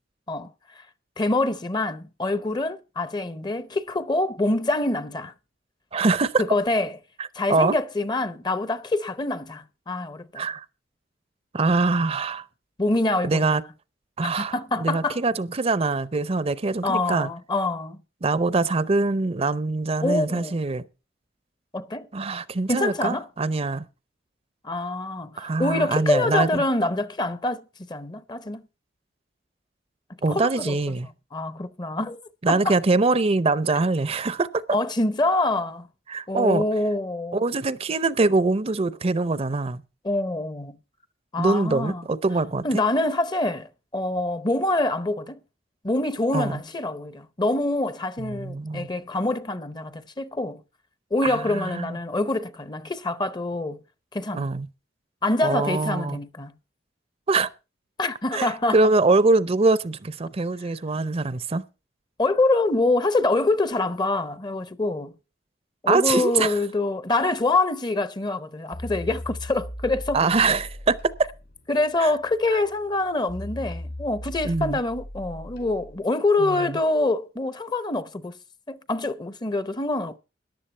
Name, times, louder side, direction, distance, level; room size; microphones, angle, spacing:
voice 1, 1.2-5.3 6.4-7.0 7.3-10.5 12.8-13.6 14.2-15.2 16.8-18.0 20.0-20.6 21.7-22.1 22.7-23.3 24.6-27.6 27.9-28.6 30.3-30.8 31.3-32.2 32.5-32.8 34.7-35.9 36.3-37.4 40.0-40.8 41.3-42.1 42.6-45.4 45.8-50.6 51.1-53.8 54.1-54.5 55.2-56.5 58.0-58.8 62.2-65.1 65.8-70.2 71.7-78.4 78.7-80.2, left 2 dB, 25° left, 0.7 m, -25 dB
voice 2, 5.9-6.4 7.5-7.8 10.4-10.6 11.5-12.4 13.2-13.6 14.2-17.3 18.2-20.8 22.1-23.9 25.4-26.6 30.2-31.1 32.4-34.6 36.1-36.6 37.3-39.8 41.4-42.8 46.3-46.6 48.2-48.9 51.2-52.0 54.3-54.7 55.4-56.2 57.3-57.5 58.3-61.6 65.9-66.6 70.1-71.1 72.0-72.1 74.4-74.8 76.4-76.7, right 3 dB, 35° right, 0.6 m, -23 dB
sound 1, 68.7-76.0, left 1 dB, 70° left, 5.2 m, -38 dB
14.0 x 11.0 x 4.4 m
head